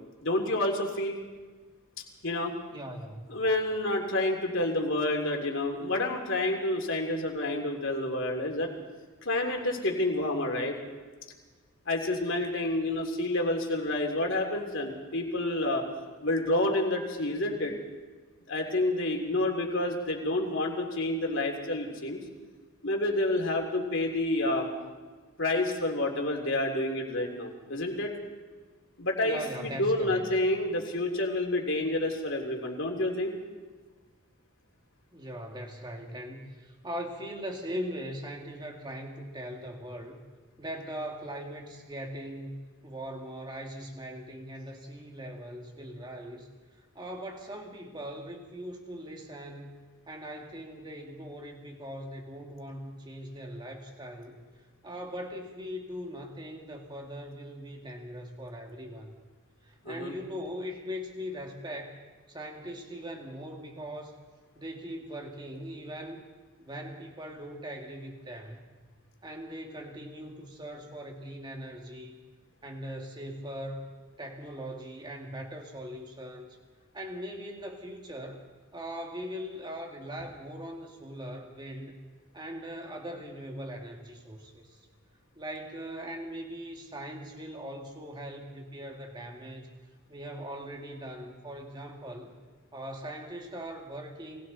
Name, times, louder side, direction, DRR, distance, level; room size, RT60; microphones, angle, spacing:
voice 1, 0.2-1.2 2.2-2.5 3.3-8.7 9.2-10.8 11.8-15.8 16.2-17.8 18.5-22.2 22.8-24.7 25.4-28.1 29.0-33.3 59.8-60.1, left 1 dB, 55° left, 2 dB, 3.3 m, -29 dB
voice 2, 2.7-3.3 29.2-30.3 35.1-40.2 40.6-46.5 46.9-49.7 50.1-54.4 54.8-59.2 59.6-62.0 62.3-64.1 64.6-66.2 66.6-68.7 69.2-72.1 72.6-73.9 74.2-76.6 76.9-78.4 78.7-82.0 82.3-84.8 85.3-89.7 90.1-92.3 92.7-94.5, equal, 20° right, 1 dB, 2.5 m, -40 dB
29.5 x 22.0 x 4.3 m, 1.4 s
head